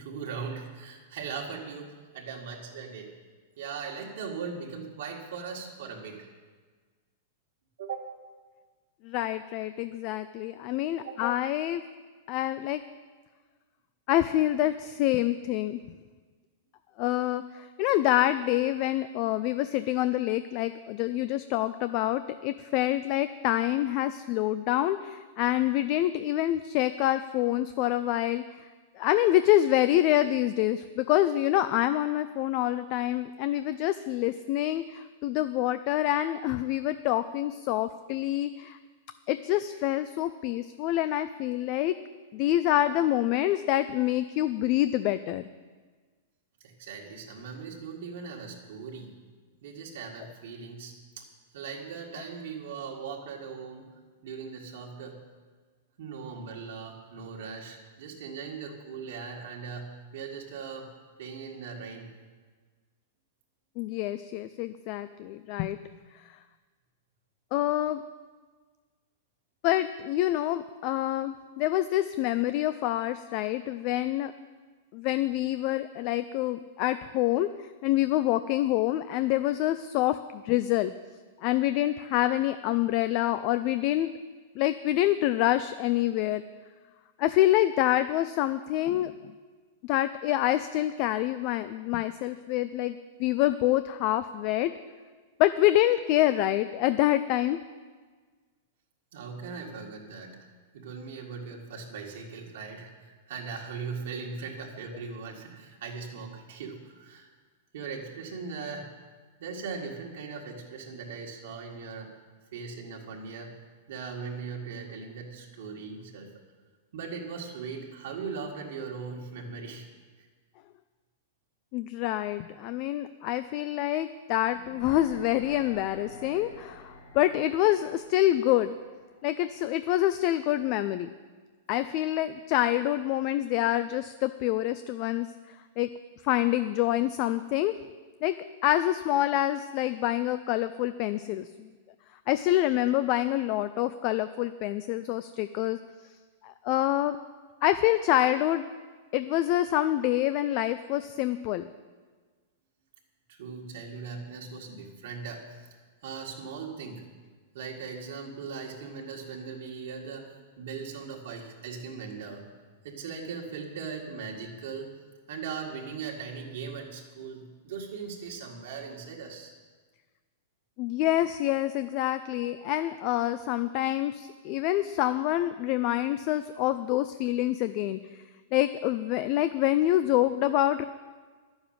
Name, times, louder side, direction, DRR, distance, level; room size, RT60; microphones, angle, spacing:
voice 1, 0.0-3.1 3.6-6.3 7.8-8.1 11.0-11.2 46.6-49.1 49.6-51.2 51.5-53.9 54.2-55.2 56.0-60.9 61.2-62.1 99.1-100.5 100.7-107.3 107.7-108.9 109.4-112.2 112.5-113.5 113.9-116.3 116.9-119.9 120.2-120.3 153.3-157.1 157.5-162.4 162.8-164.9 165.3-169.5, right 5 dB, 70° right, -2 dB, 1.8 m, -39 dB
voice 2, 9.0-11.8 12.3-12.8 14.1-15.8 17.0-28.4 29.0-38.8 39.3-42.0 42.3-45.5 63.8-65.8 67.5-68.0 69.6-74.3 74.9-80.9 81.4-84.1 84.6-86.4 87.2-89.1 89.8-94.8 95.4-97.6 121.7-128.8 129.2-131.1 131.7-135.3 135.8-135.9 136.2-137.7 138.2-141.7 142.3-145.8 146.4-147.2 147.6-148.7 149.1-151.7 170.8-178.0 178.5-180.8, left 14 dB, 40° left, 12 dB, 0.4 m, -26 dB
sound 1, 124.5-129.6 129.9-130.0, left 2 dB, 55° left, 4.0 m, -48 dB
11.0 x 7.1 x 8.8 m, 1.5 s
supercardioid pair, 160°, 0 cm